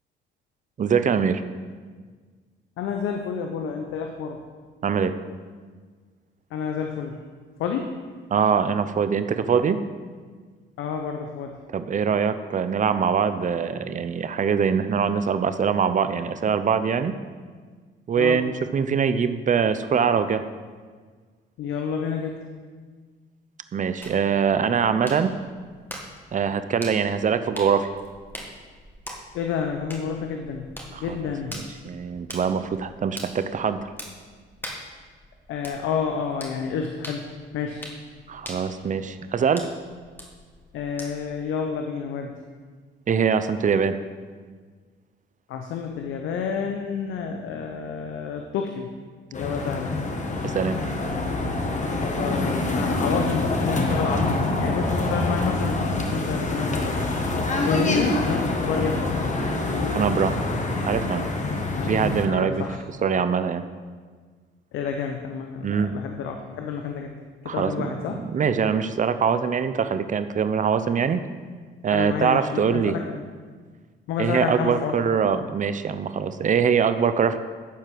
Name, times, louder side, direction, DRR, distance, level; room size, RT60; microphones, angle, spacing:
voice 1, 0.8-1.4 4.8-5.1 8.3-9.8 11.7-17.1 18.1-20.4 23.7-25.3 26.3-27.9 30.9-31.2 31.5-33.9 38.3-39.7 43.1-44.0 50.4-50.8 59.9-60.4 60.8-61.2 61.8-62.6 63.0-63.6 65.6-65.9 67.5-67.9 68.3-71.2 71.8-72.9 74.2-77.4, right 6 dB, 40° right, 11 dB, 0.7 m, -23 dB
voice 2, 2.8-4.4 6.5-7.2 7.6-7.9 10.8-11.5 18.2-18.4 21.6-22.5 29.3-30.7 31.0-31.6 35.5-37.2 37.5-37.8 40.7-42.4 45.5-48.9 49.3-50.1 52.2-57.1 57.6-59.0 61.5-62.0 62.3-62.8 64.7-68.1 71.9-73.2 74.1-74.9, left 6 dB, 90° left, 3 dB, 0.9 m, -29 dB
sound 1, 24.0-41.4, equal, 10° left, 2.0 m, -43 dB
sound 2, 49.3-62.2, left 2 dB, 35° left, 1.6 m, -26 dB
11.5 x 4.7 x 7.7 m, 1.5 s
cardioid pair, 90°, 20 cm